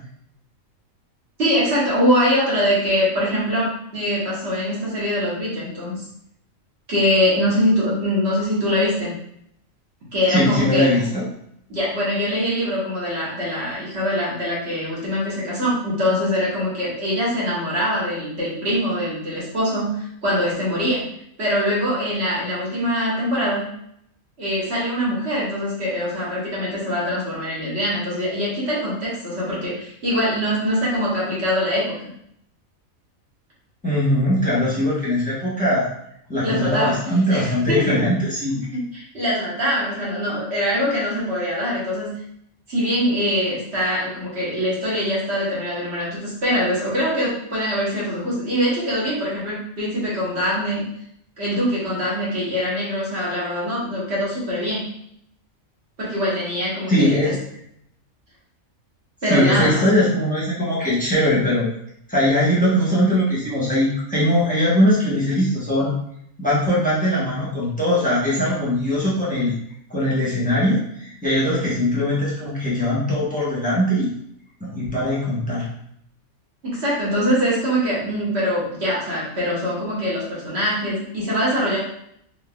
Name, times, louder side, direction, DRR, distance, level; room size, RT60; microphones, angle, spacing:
voice 1, 1.4-5.9 6.9-9.1 10.1-11.0 11.7-21.1 21.4-23.7 24.4-32.1 36.4-37.0 37.3-38.0 38.7-42.1 42.7-50.8 51.4-54.8 56.0-57.3 59.2-59.8 76.6-81.8, equal, 50° right, -7 dB, 1.4 m, -23 dB
voice 2, 10.3-11.2 33.8-35.9 36.3-38.6 56.9-57.4 59.3-61.7 62.1-65.9 66.4-69.5 69.9-74.1 74.6-75.7, left 1 dB, 5° left, -8 dB, 0.9 m, -20 dB
3.7 x 2.8 x 2.3 m, 0.73 s
omnidirectional pair, 1.5 m